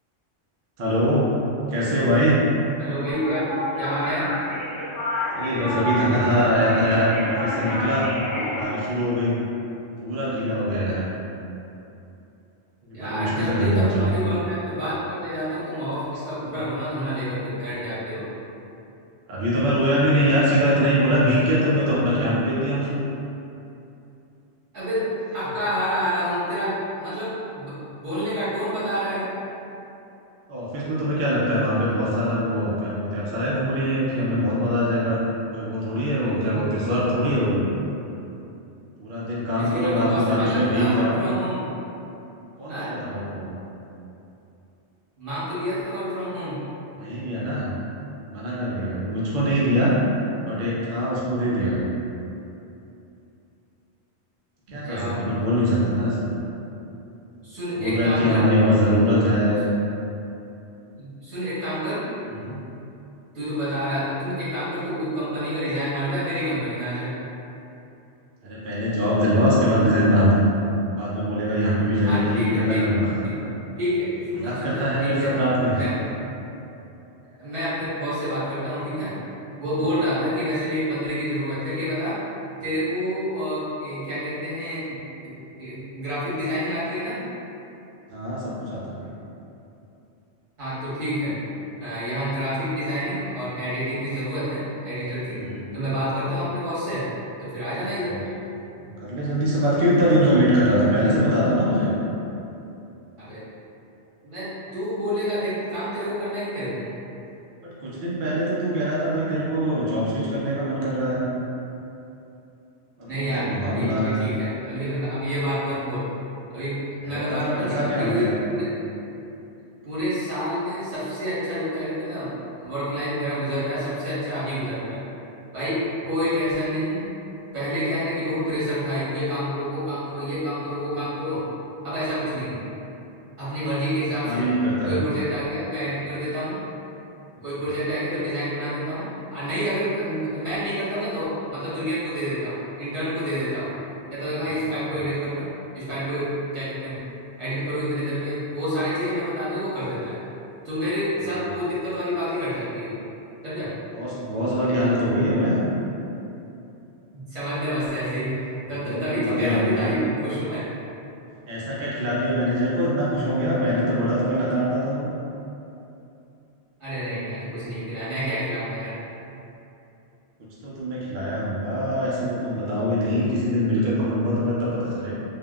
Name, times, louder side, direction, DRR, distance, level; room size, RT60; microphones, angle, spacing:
voice 1, 0.8-1.3 1.7-2.4 5.3-8.1 8.5-9.4 10.0-11.1 12.9-14.1 16.4-16.6 19.3-23.0 30.5-35.2 35.5-37.7 39.0-41.2 42.6-43.6 46.9-47.7 48.3-50.0 50.4-51.8 54.7-56.4 57.8-59.7 62.2-62.6 68.4-70.4 70.9-73.1 73.4-73.5 74.4-75.8 88.1-89.1 95.3-95.6 98.1-98.2 98.8-101.9 107.6-111.2 113.0-114.3 117.1-118.4 134.2-135.0 153.9-155.6 158.8-159.9 161.5-165.1 170.6-175.1, equal, 60° right, -7 dB, 0.6 m, -23 dB
voice 2, 2.8-3.5 3.8-4.3 12.9-18.3 24.7-25.1 25.3-27.7 28.0-29.3 39.6-41.6 42.7-42.9 45.2-46.6 54.7-55.2 57.4-58.7 58.9-59.0 61.0-62.0 63.3-67.2 72.0-72.8 73.2-73.3 73.8-75.3 75.7-75.9 77.4-79.1 79.6-82.2 82.6-87.2 90.6-91.3 91.8-95.4 95.7-97.1 97.4-98.2 103.2-103.4 104.2-106.9 113.0-116.0 116.5-118.7 119.8-125.0 125.5-127.1 127.5-131.4 131.8-132.6 133.4-134.4 134.8-136.6 137.4-143.7 144.1-147.0 147.4-150.2 150.6-152.9 153.4-153.7 157.1-160.7 166.8-168.9, equal, 75° right, -13 dB, 1.5 m, -28 dB
sound 1, 3.1-8.6, left 1 dB, 75° left, 1.1 m, -29 dB
3.3 x 2.1 x 2.3 m, 2.8 s
omnidirectional pair, 1.2 m